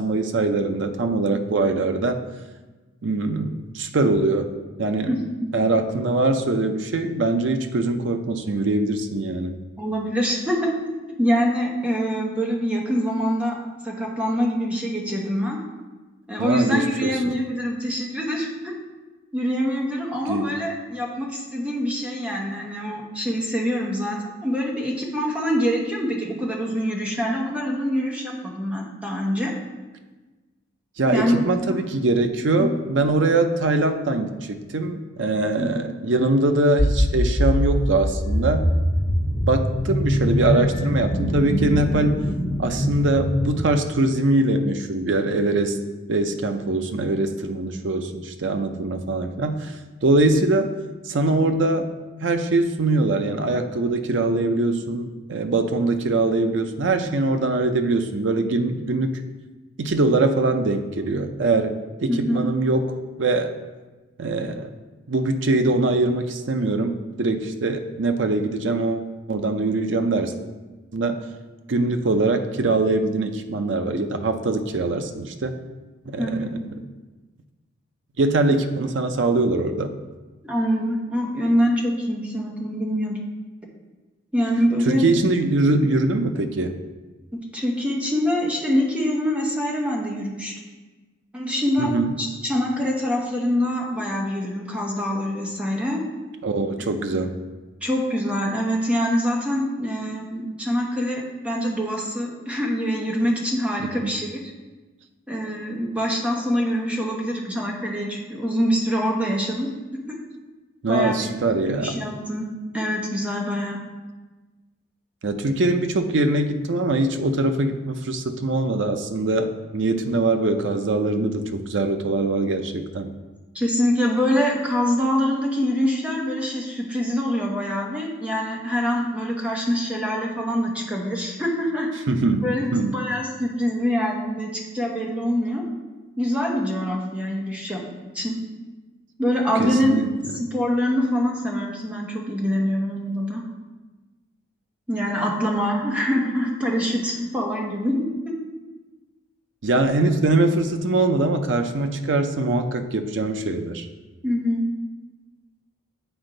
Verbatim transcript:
Mayıs aylarında, tam olarak bu aylarda süper oluyor. Yani eğer aklında varsa öyle bir şey, bence hiç gözün korkmasın, yürüyebilirsin yani. Olabilir. Yani e, böyle bir yakın zamanda sakatlanma gibi bir şey geçirdim ben. E, o Ha, yüzden geçmiş olsun. yürüyemeyebilirim. Teşekkür ederim. Yürüyemeyebilirim ama Ge- böyle yapmak istediğim bir şey yani. Hani o şeyi seviyorum zaten. Böyle bir ekipman falan gerekiyor mu peki o kadar uzun yürüyüşlerde? O kadar uzun yürüyüş yapmadım ben daha önce. Ya Yani ekipman tabii ki gerekiyor. Ben oraya Tayland'dan gidecektim. Ee, yanımda da hiç eşyam yoktu aslında. Baktım, bir şöyle bir araştırma yaptım. Tabii ki Nepal aslında bu tarz turizmiyle meşhur bir yer. Everest Base Camp olsun, Everest tırmanışı olsun, işte Annapurna falan filan. Dolayısıyla sana orada her şeyi sunuyorlar. Yani ayakkabı da kiralayabiliyorsun, e, baton da kiralayabiliyorsun. Her şeyini oradan halledebiliyorsun. Böyle gün- günlük iki dolara falan denk geliyor. Eğer hı hı. ekipmanım yok ve e, bu bütçeyi de ona ayırmak istemiyorum, direkt işte Nepal'e gideceğim, oradan da yürüyeceğim dersin. Da günlük olarak kiralayabildiğin ekipmanlar var. Ya da haftalık kiralarsın işte. E, Hı hı. yeterli ekipmanı sana sağlıyorlar orada. Anladım. O yönden çok iyiymiş. Evet, onu bilmiyordum. Yani Türkiye böyle içinde yürü- yürüdün mü peki? Türkiye içinde işte Likya yolunu vesaire ben de yürümüştüm. Onun dışında Hı hı. Ç- Çanakkale taraflarında bayağı bir yürüdüm. Kaz Dağları vesaire. Oo, çok güzel. Çok güzel. Evet yani zaten e, Çanakkale bence doğası ve yürümek için Hı harika bir hı. şehir. E, baştan sona yürümüş olabilirim Çanakkale'ye çünkü uzun bir süre orada yaşadım. Aa, Bayağı bir süper yürüyüş ya. yaptım. Evet güzel bayağı. Ya Türkiye'nin birçok yerine gittim ama hiç o tarafa gitme fırsatım olmadı aslında. Niyetim de var, böyle Kaz Dağları'nda da çok güzel rotalar var gerçekten. Kesinlikle böyle Kaz Dağları'ndaki yürüyüşler böyle şey sürprizli oluyor bayağı bir. Yani her an böyle karşına şelale falan da çıkabilir. Böyle bayağı sürprizli yani. Ne çıkacağı belli olmuyor. Güzel bir coğrafya yürüyüş yapmak için. Böyle adrenalin Kesinlikle. sporlarını falan sever misin? Ben çok ilgileniyorum onunla da. Yani atlama, paraşüt falan gibi. Ya henüz deneme fırsatım olmadı ama karşıma çıkarsa muhakkak yapacağım şeyler. Hı hı.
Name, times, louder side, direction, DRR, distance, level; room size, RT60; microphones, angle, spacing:
voice 1, 0.0-2.2 3.0-4.5 4.8-5.1 5.5-9.6 16.4-17.2 20.3-20.5 31.0-38.6 39.5-42.2 42.6-45.8 46.1-49.7 50.0-50.7 51.1-51.9 52.2-59.1 59.8-61.7 62.0-62.9 63.2-63.5 64.2-64.7 65.1-70.3 70.9-71.2 71.7-75.5 76.1-76.5 78.2-79.9 84.9-86.7 91.8-92.1 96.4-97.4 103.8-104.1 110.8-111.9 115.2-123.1 132.1-132.4 132.7-132.9 139.6-140.1 149.6-153.9, right 2 dB, 70° right, 7 dB, 0.6 m, -22 dB
voice 2, 5.1-5.5 9.8-10.8 11.2-13.6 13.8-15.6 16.3-18.7 19.3-29.5 31.1-31.8 32.6-32.7 35.6-35.8 62.1-62.4 76.2-76.6 80.4-83.2 84.3-85.0 87.3-90.5 91.3-96.0 97.8-104.4 105.3-109.7 110.1-110.2 110.9-111.3 111.7-112.5 112.7-113.8 123.5-131.9 132.2-134.5 134.7-135.6 136.2-137.8 138.1-138.3 139.2-140.1 140.3-143.4 144.9-148.1 154.2-154.7, equal, 5° right, -2 dB, 1.0 m, -24 dB
sound 1, 36.8-43.7, left 1 dB, 35° left, 0.9 m, -23 dB
8.0 x 4.4 x 3.9 m, 1.2 s
head